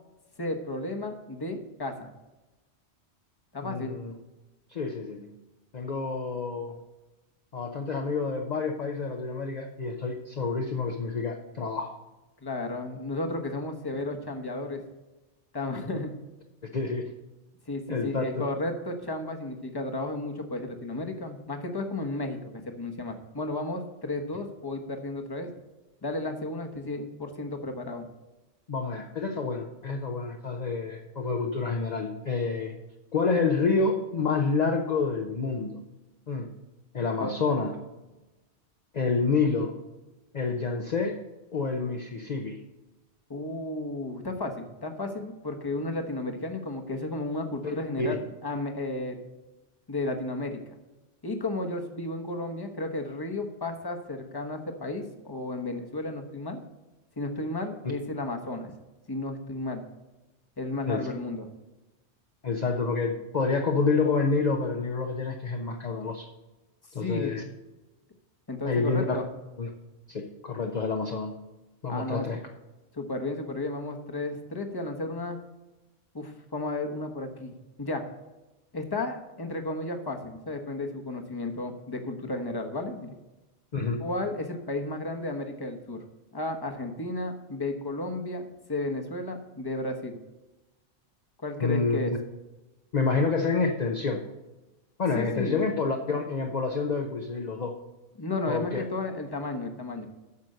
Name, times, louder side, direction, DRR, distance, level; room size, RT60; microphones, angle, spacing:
voice 1, 0.4-2.1 3.5-4.0 12.4-14.8 15.5-16.1 17.7-25.5 26.0-28.0 37.2-37.3 43.3-49.3 49.9-50.6 51.2-56.6 57.2-58.7 59.1-59.8 60.6-61.5 67.0-67.3 68.5-69.2 71.9-72.2 72.9-75.4 76.1-78.1 78.7-83.2 84.0-86.0 86.3-90.2 91.4-92.1 95.1-95.6 98.2-100.1, left 2 dB, 20° left, 4 dB, 1.1 m, -33 dB
voice 2, 3.6-4.1 4.7-5.3 5.7-6.7 7.5-12.0 16.7-17.1 17.9-18.4 28.7-32.8 33.1-35.8 36.3-36.5 36.9-37.7 38.9-39.7 40.3-41.2 41.5-42.6 47.6-48.2 60.9-61.0 62.4-66.3 66.9-67.4 68.7-69.2 69.6-69.7 70.1-71.4 71.8-72.4 83.7-84.0 91.6-92.2 92.9-94.2 95.0-97.7 98.5-98.8, left 4 dB, 40° left, 2 dB, 0.8 m, -28 dB
9.5 x 6.1 x 6.5 m, 1.1 s
omnidirectional pair, 1.2 m